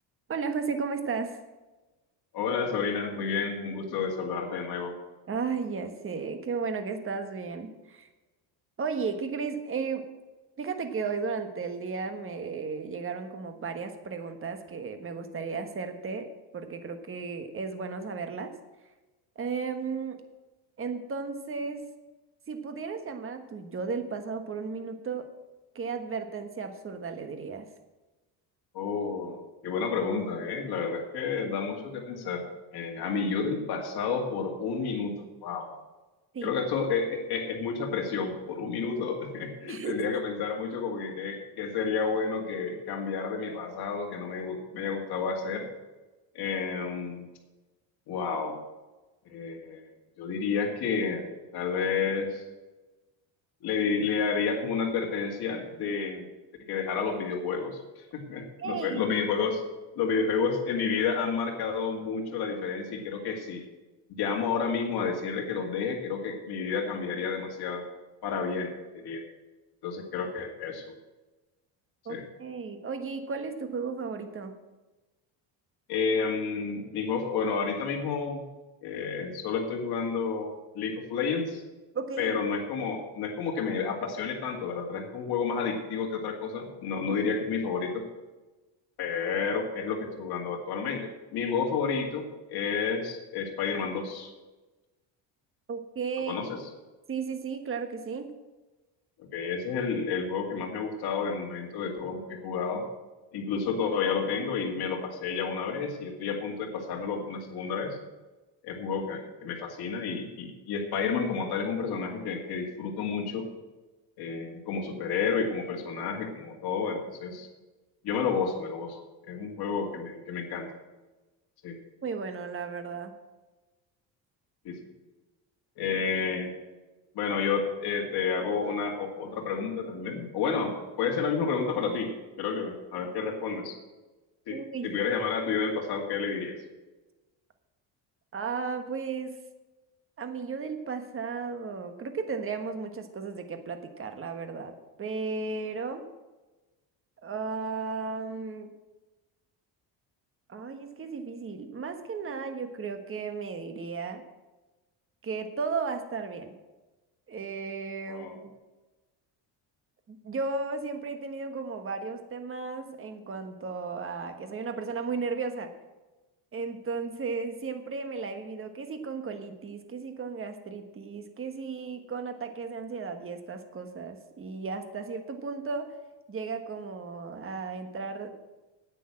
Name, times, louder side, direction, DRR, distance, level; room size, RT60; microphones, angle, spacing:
voice 1, 0.3-1.4 5.3-8.1 8.8-10.1 10.6-16.3 16.5-18.5 19.3-20.2 20.8-21.8 22.5-25.3 25.7-27.7 36.3-36.6 39.7-39.9 58.6-59.0 72.0-74.5 81.9-82.3 87.1-87.2 95.7-96.4 97.1-98.3 122.0-123.1 134.5-134.9 138.3-139.4 140.2-146.0 147.2-148.8 150.5-154.2 155.2-156.5 157.3-158.5 160.1-165.7 166.5-176.0 176.3-178.3, right 5 dB, 30° right, 7 dB, 1.3 m, -34 dB
voice 2, 2.3-4.9 28.7-29.4 29.6-32.4 32.7-35.7 36.4-45.7 46.3-47.3 48.1-48.6 49.3-49.9 50.2-51.3 51.5-52.4 53.6-56.3 56.7-59.6 60.0-63.6 64.1-67.8 68.2-69.2 69.8-70.9 72.1-72.2 75.9-78.4 78.8-81.6 82.2-88.0 89.0-94.3 96.3-96.6 99.2-102.8 103.3-108.0 108.6-113.5 114.2-117.5 118.0-119.0 119.3-120.7 121.6-121.7 124.6-124.8 125.8-126.5 127.1-132.1 132.4-133.7 134.5-136.5 158.1-158.4, left 5 dB, 60° left, 0 dB, 2.3 m, -30 dB
9.8 x 8.5 x 7.5 m, 1.1 s
cardioid pair, 125°, 44 cm